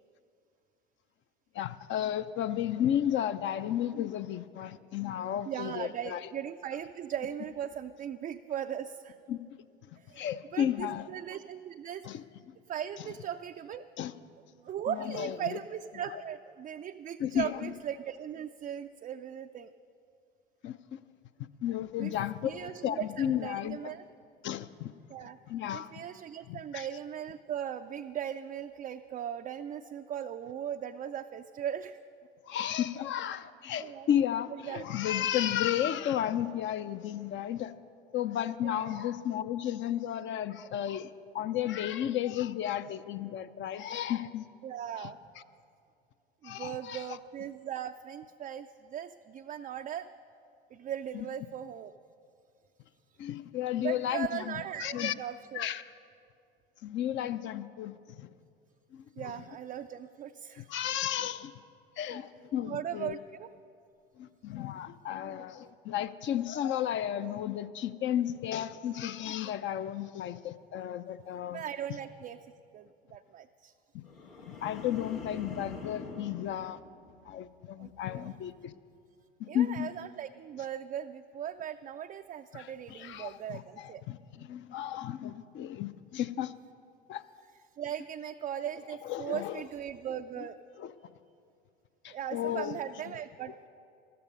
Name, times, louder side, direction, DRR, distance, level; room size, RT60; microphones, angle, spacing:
voice 1, 1.5-6.2 9.3-9.4 10.2-11.0 12.0-12.2 14.0-14.1 14.9-15.6 16.1-16.2 17.2-17.7 20.6-21.0 21.6-22.5 22.8-23.9 24.4-24.9 25.5-25.9 26.5-26.9 32.5-37.7 38.1-44.5 45.0-45.1 46.4-47.0 51.1-51.2 53.2-55.1 55.5-55.8 56.8-58.3 58.9-59.3 60.6-61.5 62.0-63.2 64.2-71.6 74.6-76.8 77.3-78.7 79.4-79.9 82.5-86.5 87.1-87.2 89.0-89.6 90.8-90.9 92.0-92.8, left 11 dB, 40° left, 13 dB, 0.6 m, -33 dB
voice 2, 5.5-9.1 10.0-12.1 12.7-13.9 14.6-19.7 22.0-22.1 22.4-24.0 25.1-25.4 25.7-32.0 33.8-34.1 34.5-34.8 35.1-35.3 38.6-39.0 44.6-45.2 46.4-50.1 50.7-51.9 53.8-55.7 59.2-60.7 62.1-63.5 71.5-72.4 72.7-73.7 77.8-78.3 79.5-84.0 87.8-90.6 92.1-93.7, right 9 dB, 25° right, 6 dB, 0.4 m, -38 dB
sound 1, 74.0-77.5 77.8-78.2, left 3 dB, 85° left, 1.8 m, -45 dB
13.5 x 13.0 x 5.4 m, 2.5 s
hypercardioid pair, 70°, 29 cm